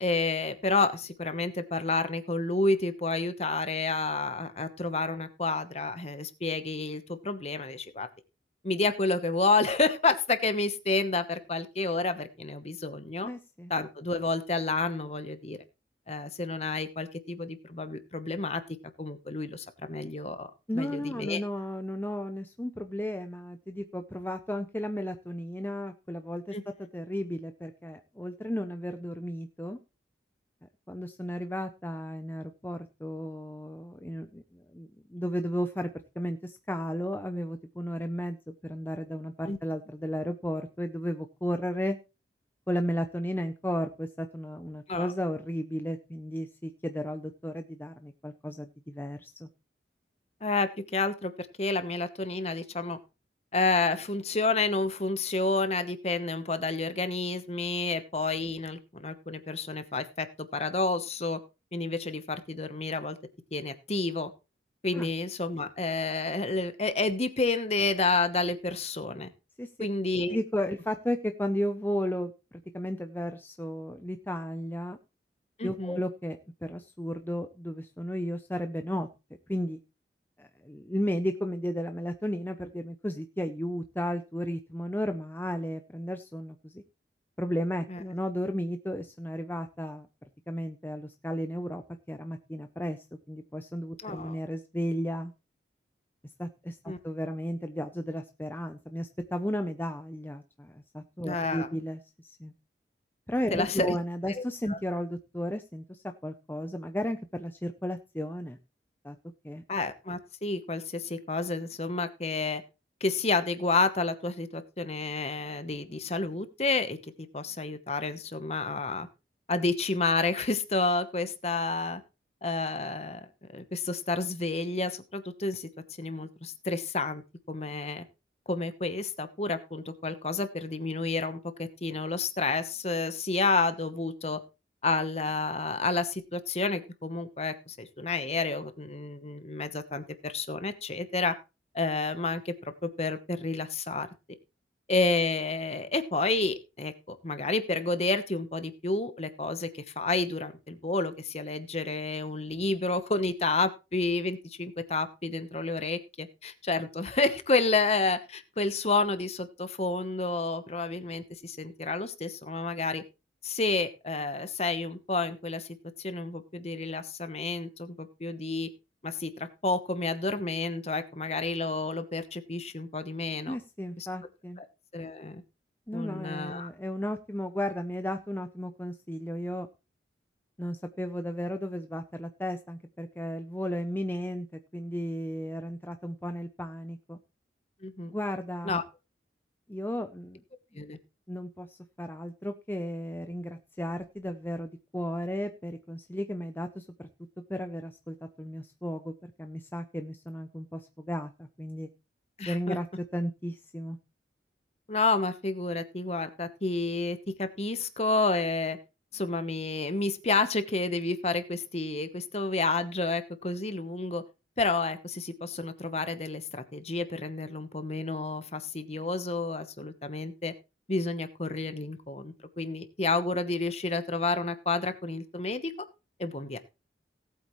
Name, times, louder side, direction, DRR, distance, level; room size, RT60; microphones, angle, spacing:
voice 1, 0.0-8.1 8.6-13.3 13.7-15.6 16.1-18.6 19.0-20.5 20.7-21.4 26.5-26.6 39.5-39.6 44.9-45.1 50.4-53.0 53.5-61.4 61.7-63.2 63.5-64.3 64.8-69.3 69.8-70.4 75.6-76.0 87.9-88.0 94.0-94.4 96.9-97.0 101.2-101.7 103.5-104.0 104.3-104.8 109.7-112.6 113.0-117.0 117.3-119.1 119.5-122.0 122.4-123.3 123.5-125.7 126.0-127.2 127.5-128.0 128.5-134.4 134.8-141.3 141.7-144.1 144.9-163.0 163.4-165.7 166.0-168.7 169.0-173.6 174.0-174.1 174.9-175.4 175.9-176.7 187.8-188.1 188.6-188.8 190.8-191.0 202.4-202.8 204.9-208.8 209.1-214.2 214.6-220.5 220.9-225.9 226.2-226.6, left 3 dB, 35° left, 11 dB, 1.0 m, -30 dB
voice 2, 13.2-13.7 20.7-26.5 26.9-29.8 30.9-35.9 36.2-42.0 42.7-49.5 64.9-65.1 69.6-69.7 70.3-75.0 75.6-79.1 79.5-79.8 80.4-86.8 87.4-90.1 90.5-91.8 92.1-93.0 93.3-95.3 96.4-102.5 103.3-108.6 109.0-109.2 109.4-109.6 173.5-174.6 175.9-179.7 180.6-187.2 188.1-188.8 189.7-190.4 190.7-190.8 191.3-197.1 197.5-201.9 202.5-202.9 203.1-204.0, equal, 10° left, 6 dB, 0.7 m, -34 dB
18.0 x 8.4 x 3.2 m, 0.29 s
head